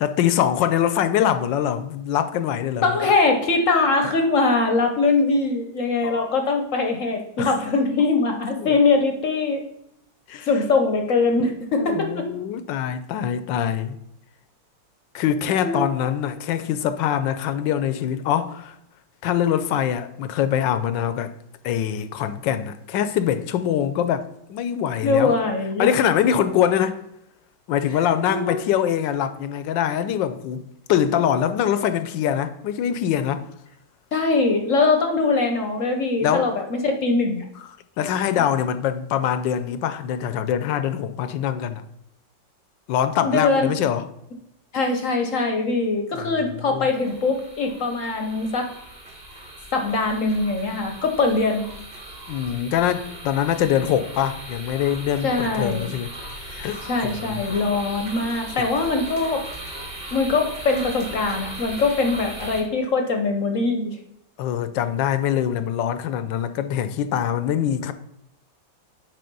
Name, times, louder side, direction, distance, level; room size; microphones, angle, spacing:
voice 1, 0.0-3.1 6.0-6.3 7.4-7.5 8.5-8.7 10.3-10.6 11.8-14.0 15.1-18.8 19.2-21.3 21.6-25.4 25.8-27.0 27.7-33.4 36.2-36.5 38.0-41.8 42.9-44.1 46.2-46.9 52.3-56.1 56.3-57.4 64.4-67.9, left 9 dB, 80° left, 1.3 m, -24 dB
voice 2, 2.8-9.6 10.5-12.3 15.6-15.9 25.0-25.9 28.3-28.6 34.1-37.5 43.2-43.7 44.7-48.7 49.7-51.7 55.2-55.9 56.9-59.4 60.1-64.0, left 3 dB, 55° left, 1.0 m, -22 dB
sound 1, 46.9-62.6, right 1 dB, 25° right, 1.7 m, -38 dB
7.7 x 4.8 x 5.3 m
omnidirectional pair, 2.1 m